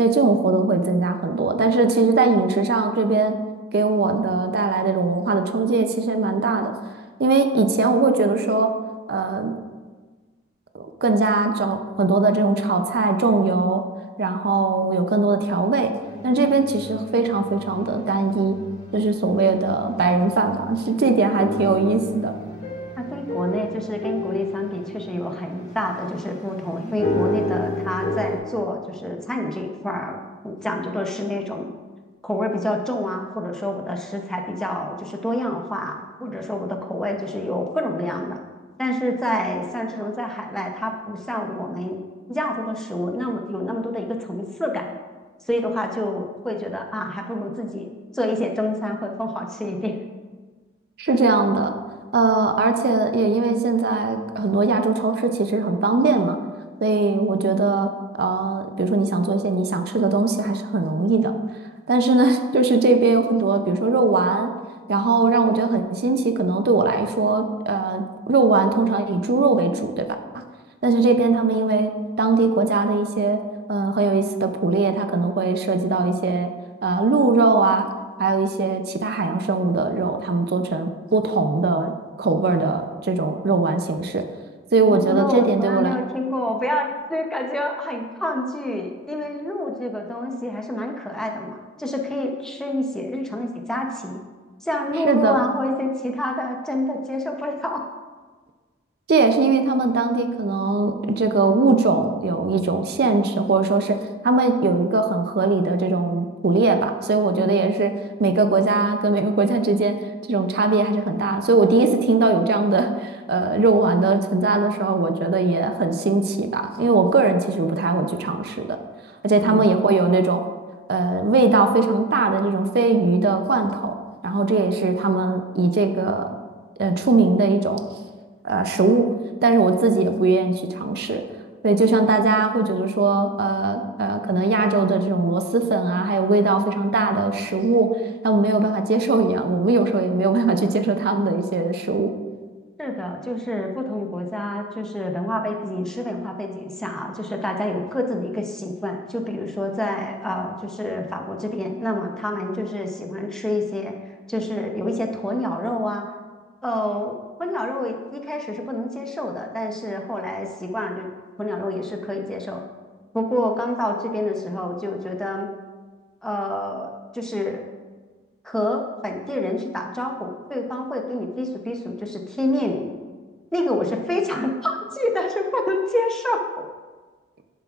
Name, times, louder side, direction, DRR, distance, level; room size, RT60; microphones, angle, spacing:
voice 1, 0.0-3.3 3.7-6.7 7.2-8.7 9.1-9.5 10.7-13.8 14.2-15.9 16.2-18.6 18.9-22.3 51.0-51.7 52.1-56.4 56.8-57.9 58.2-61.3 61.9-64.5 64.9-70.0 70.8-71.9 72.2-73.4 73.7-76.5 76.8-77.9 78.2-81.9 82.2-84.2 84.7-85.9 95.0-95.4 99.1-104.0 104.2-107.9 108.2-109.9 110.3-118.8 119.2-120.4 120.9-123.9 124.2-126.3 126.8-127.8 128.4-129.1 129.4-131.2 131.6-137.9 138.2-142.1, right 3 dB, 55° right, 7 dB, 0.5 m, -20 dB
sound 1, 16.0-28.4, left 1 dB, 40° left, 1.6 m, -31 dB
voice 2, 23.0-31.7 32.2-38.4 38.8-42.0 42.3-44.9 45.5-50.0 51.1-51.2 84.9-94.2 94.6-97.8 119.4-119.6 142.8-154.0 154.3-156.1 156.6-161.1 161.4-162.6 163.1-165.5 166.2-167.6 168.4-172.9 173.5-176.7, left 1 dB, 5° left, 1 dB, 0.6 m, -27 dB
11.0 x 7.0 x 2.4 m, 1.4 s
head